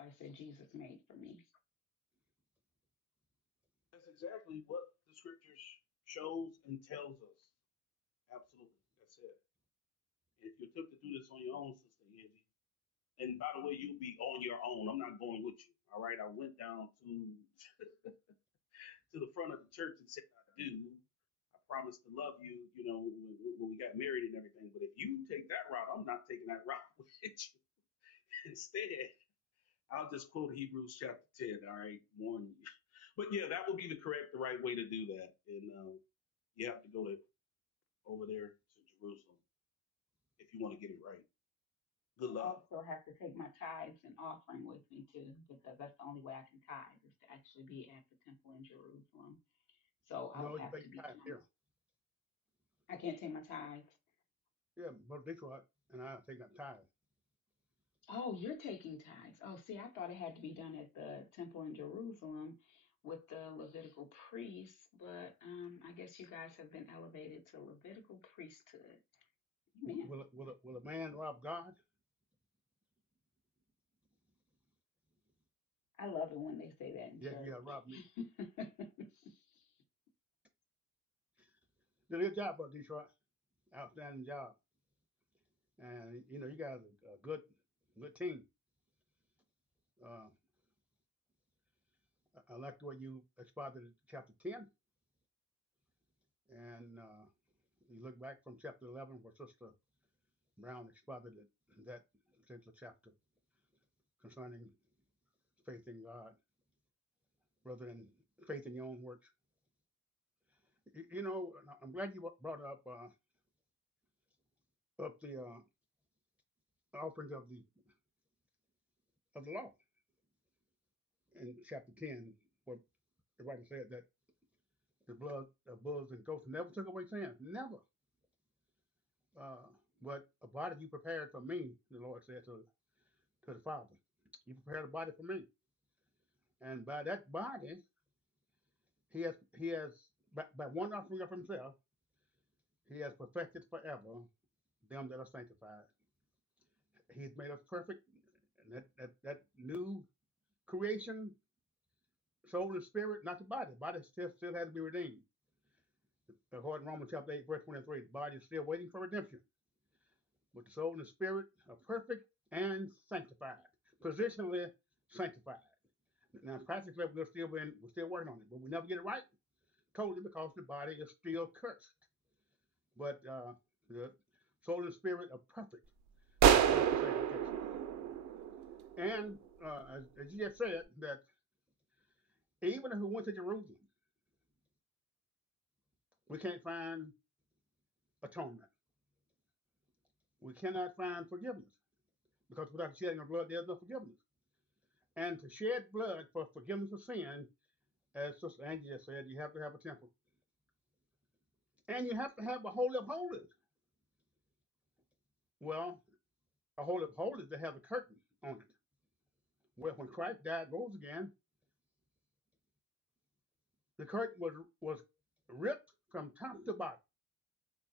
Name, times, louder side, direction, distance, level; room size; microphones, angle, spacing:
voice 1, 0.0-1.4 42.3-49.4 50.1-51.4 52.9-53.8 58.0-69.0 69.7-70.1 76.0-79.7, left 6 dB, 85° left, 0.9 m, -47 dB
voice 2, 3.9-5.8 6.1-7.3 8.3-8.7 9.2-9.4 10.4-11.8 12.1-12.3 13.2-18.2 18.7-20.2 20.6-21.0 21.7-27.5 28.0-29.1 29.9-36.0 36.6-37.2 38.1-38.5 39.0-39.2 40.5-41.2 42.2-42.6, left 8 dB, 55° left, 0.6 m, -43 dB
voice 3, 50.3-51.4 54.8-55.6 55.9-56.8 70.1-71.7 77.2-78.0 82.1-83.1 83.7-84.5 85.8-87.4 88.0-88.4 90.0-90.3 92.5-93.2 93.6-94.7 96.5-97.3 97.9-99.7 100.6-101.5 101.7-102.0 102.5-102.9 104.2-104.7 105.7-106.3 107.6-108.1 108.4-109.2 110.9-113.1 115.0-115.6 116.9-117.6 119.3-119.7 121.3-122.3 122.7-122.8 123.4-124.0 125.1-127.8 129.4-129.7 130.0-130.2 130.5-132.6 133.5-133.9 134.5-135.5 136.6-137.8 139.1-140.1 140.3-141.7 142.9-144.3 144.9-145.8 147.1-148.0 148.6-150.0 150.7-151.3 152.4-155.2 156.5-159.4 160.5-162.2 162.5-163.7 164.0-164.7 165.1-165.6 166.4-169.2 169.9-171.9 173.0-173.6 173.9-174.1 174.6-175.8 176.5-177.4 179.0-181.2 182.6-183.8 186.3-187.1 188.3-188.7 190.4-191.7 192.5-194.1 195.2-197.5 198.1-200.0 201.9-203.5 205.6-206.0 206.8-208.6 209.8-211.3 214.0-215.0 215.5-215.8 216.1-217.0, left 1 dB, 5° right, 0.4 m, -43 dB
sound 1, 176.4-179.0, right 8 dB, 65° right, 0.5 m, -29 dB
3.8 x 2.4 x 2.6 m
cardioid pair, 90°, 30 cm